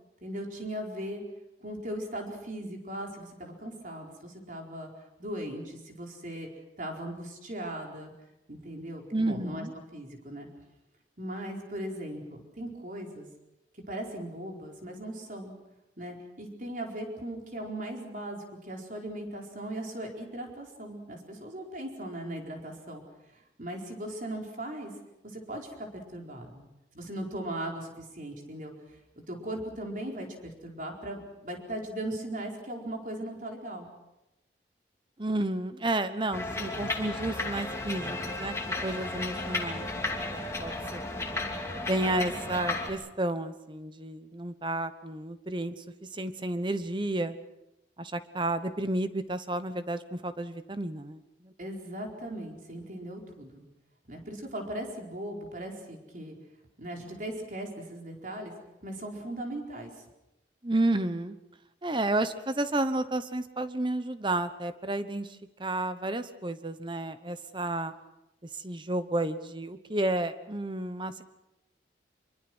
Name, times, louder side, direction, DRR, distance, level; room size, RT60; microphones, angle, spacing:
voice 1, 0.2-1.2 1.6-4.9 5.2-6.5 6.8-8.1 8.5-9.7 9.9-10.5 11.2-13.3 13.9-15.5 16.0-23.0 23.3-24.9 25.2-26.7 26.9-29.0 29.3-33.9 51.6-53.6 54.1-56.3 56.8-58.5 58.8-59.9, right 1 dB, 45° right, 1 dB, 4.5 m, -38 dB
voice 2, 9.1-9.7 35.2-38.5 38.8-40.0 40.3-41.0 41.9-47.4 48.0-51.5 60.6-61.4 61.8-67.9 68.5-71.2, right 2 dB, 25° right, 11 dB, 1.1 m, -31 dB
sound 1, 36.3-42.9, left 2 dB, 15° left, 2.7 m, -34 dB
25.0 x 23.5 x 6.3 m, 0.92 s
head